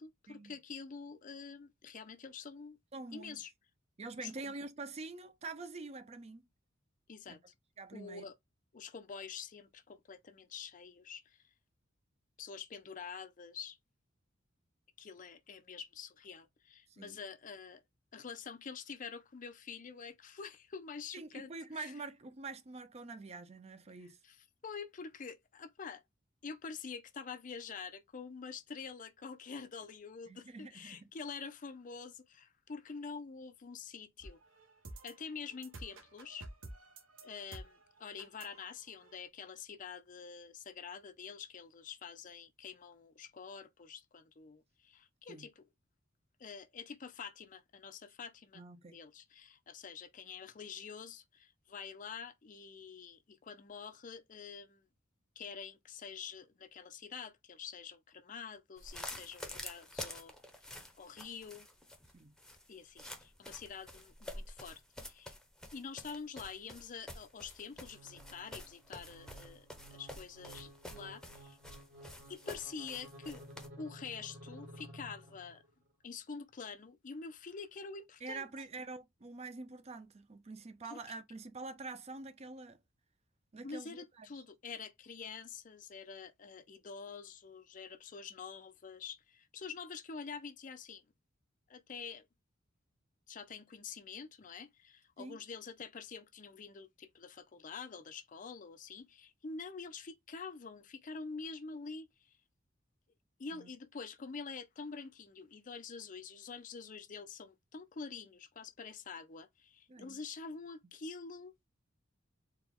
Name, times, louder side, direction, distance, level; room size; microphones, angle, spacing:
voice 1, 0.0-2.8 3.1-3.5 4.2-4.5 7.1-7.4 7.9-8.3 8.7-11.4 12.4-13.8 15.0-17.8 18.1-21.9 24.0-26.0 26.4-34.4 35.0-36.5 37.2-45.6 46.4-48.6 48.9-54.8 55.4-60.3 61.0-61.7 62.7-65.3 65.7-69.7 69.9-71.6 72.3-73.4 73.8-75.6 76.0-78.4 80.9-81.0 83.6-91.0 91.7-92.3 93.3-102.1 103.4-111.5, left 5 dB, 40° left, 0.5 m, -47 dB
voice 2, 2.9-3.4 4.0-6.4 7.3-7.4 7.8-8.3 17.0-17.2 21.1-24.2 30.3-31.1 45.3-45.5 48.5-49.0 62.1-62.3 78.2-82.8 83.5-84.3 95.2-95.4 103.5-103.7 109.9-110.2, right 3 dB, 30° right, 0.5 m, -46 dB
sound 1, 34.2-39.2, right 2 dB, 85° right, 1.2 m, -52 dB
run grass, 58.8-73.7, left 1 dB, 5° left, 0.8 m, -48 dB
sound 2, 67.7-75.7, right 1 dB, 60° right, 1.7 m, -54 dB
4.3 x 2.3 x 3.5 m
head